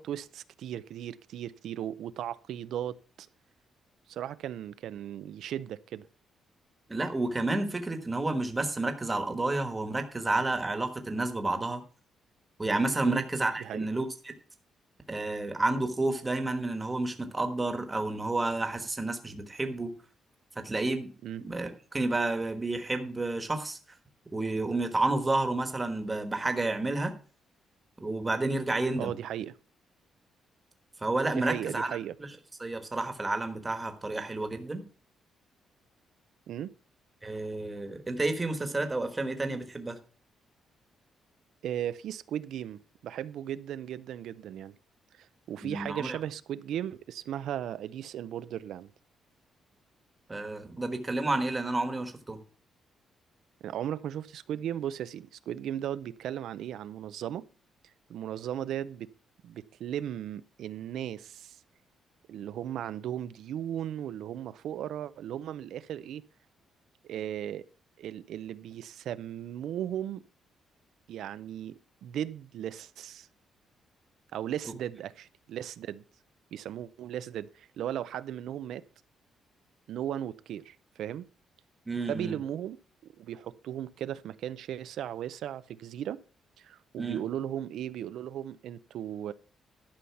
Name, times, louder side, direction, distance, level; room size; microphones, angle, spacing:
voice 1, 0.0-3.3 4.1-6.1 13.0-13.2 13.6-13.9 21.2-21.4 29.0-29.6 31.4-32.1 36.5-36.7 41.6-44.7 45.1-48.9 53.6-57.5 58.1-59.1 59.4-61.6 62.3-66.2 67.0-67.6 68.0-70.2 71.1-73.3 74.3-76.0 76.5-78.8 79.9-81.3 82.1-82.8 83.0-86.2 86.6-89.3, right 10 dB, 75° right, 0.5 m, -36 dB
voice 2, 6.9-11.8 12.6-14.1 15.1-19.9 20.5-21.1 21.4-23.8 24.3-27.1 28.0-29.1 31.0-32.0 32.6-34.8 37.2-40.0 45.6-46.2 50.3-52.4 81.9-82.4 87.0-87.2, right 2 dB, 15° right, 1.3 m, -30 dB
11.5 x 5.6 x 5.7 m
cardioid pair, 160°, 0 cm